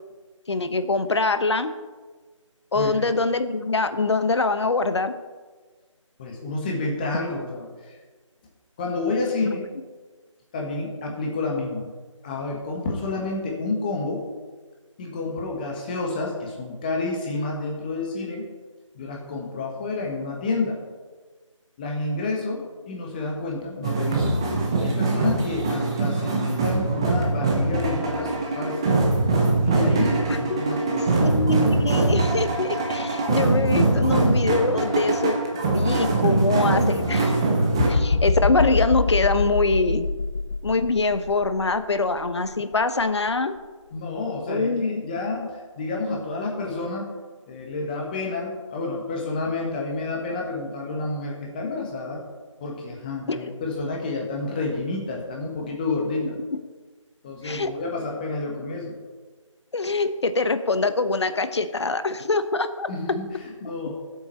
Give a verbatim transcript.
tiene que comprarla, o dónde, dónde, ya- dónde la van a guardar. Pues uno se inventa algo. O sea, cuando voy a cine, también aplico la misma. A ver, compro solamente un combo y compro gaseosas que son carísimas dentro del cine. Yo las compro afuera en una tienda. Las ingreso y no se dan cuenta, no revisan. Hay personas que hasta se necesitan una barriga de para y Yo me he visto unos videos de eso y cómo hacen. Esas barrigas no quedan muy, muy bien formadas, pero aún así pasan a... No, o sea, es que ya, digamos, a todas las personas eh, les da pena, ah, bueno, personalmente a mí me da pena preguntarle a una mujer que está embarazada, porque ajá, hay personas que ya están rellenitas, están un poquito gorditas. Entonces, no voy a pasar pena yo con eso. que te responda con una cachetada. No,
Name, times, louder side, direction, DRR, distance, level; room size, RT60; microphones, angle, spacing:
voice 1, 0.5-1.7 2.7-5.1 9.4-9.5 30.3-30.8 31.1-35.3 35.7-37.4 37.9-40.0 40.6-43.5 44.5-45.0 53.3-53.5 57.4-57.7 59.7-62.9, left 3 dB, 55° left, 11 dB, 1.0 m, -24 dB
voice 2, 2.7-3.1 6.2-8.0 8.8-9.6 10.5-11.8 12.2-14.2 15.0-18.4 18.9-20.8 21.8-24.4 24.8-28.9 29.6-31.2 43.9-44.7 45.0-47.1 47.5-52.2 52.6-56.3 57.2-59.0 62.9-63.9, left 3 dB, 15° left, -1 dB, 1.6 m, -29 dB
sound 1, 23.8-37.9, right 2 dB, 10° right, 0.6 m, -22 dB
sound 2, 37.7-41.8 42.3-42.5, left 3 dB, 40° left, 0.8 m, -24 dB
18.5 x 8.0 x 4.2 m, 1.4 s
figure-of-eight pair, 165°, 17 cm